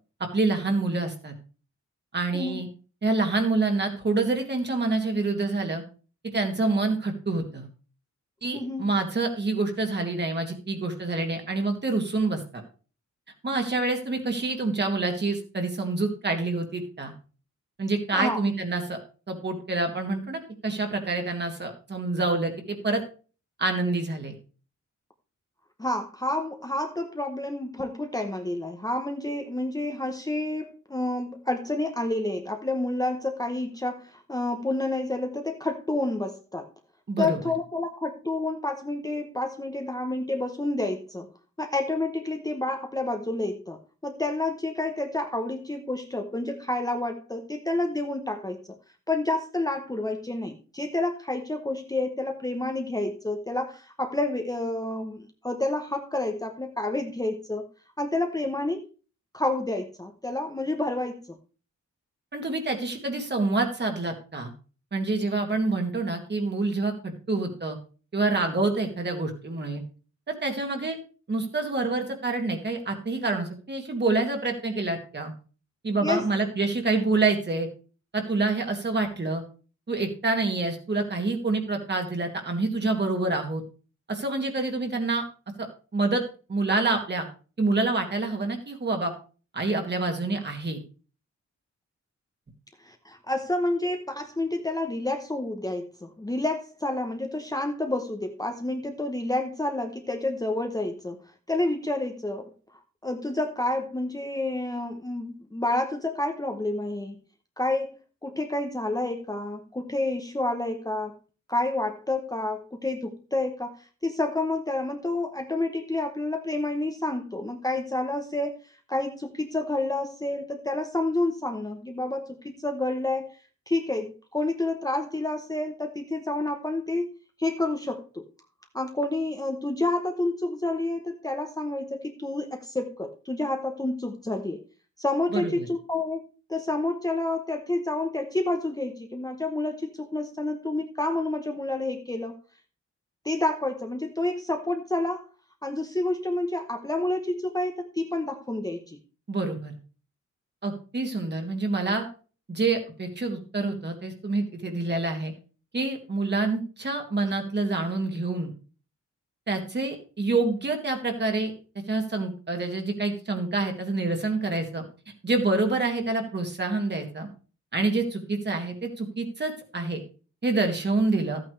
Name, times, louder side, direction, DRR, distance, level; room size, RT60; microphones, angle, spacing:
voice 1, 0.2-1.3 2.1-2.7 3.0-5.8 6.3-7.7 8.4-12.4 13.4-17.1 17.8-19.0 19.3-23.0 23.6-24.3 37.1-37.4 62.3-64.5 64.9-67.8 68.1-69.8 70.3-71.0 71.3-75.3 75.8-77.7 78.1-79.4 79.9-83.6 84.1-85.2 85.6-85.7 85.9-86.2 86.5-87.3 87.6-89.1 89.5-90.8 135.3-135.7 149.3-149.7 150.6-152.1 152.5-155.3 155.7-158.5 159.5-164.8 165.2-167.3 167.7-170.0 170.4-171.4, right 3 dB, 35° right, 4 dB, 2.1 m, -27 dB
voice 2, 8.5-8.9 18.1-18.4 25.8-36.7 37.2-41.3 41.6-48.8 49.1-57.7 58.0-58.9 59.3-61.4 76.0-76.2 92.8-101.2 101.5-102.5 103.0-107.2 107.6-111.2 111.5-123.4 123.7-127.1 127.4-128.2 128.7-134.6 135.0-136.2 136.5-142.4 143.2-145.3 145.6-149.0, left 2 dB, 10° left, 4 dB, 0.9 m, -29 dB
13.5 x 8.7 x 3.3 m, 0.36 s
wide cardioid pair, 150°, 30 cm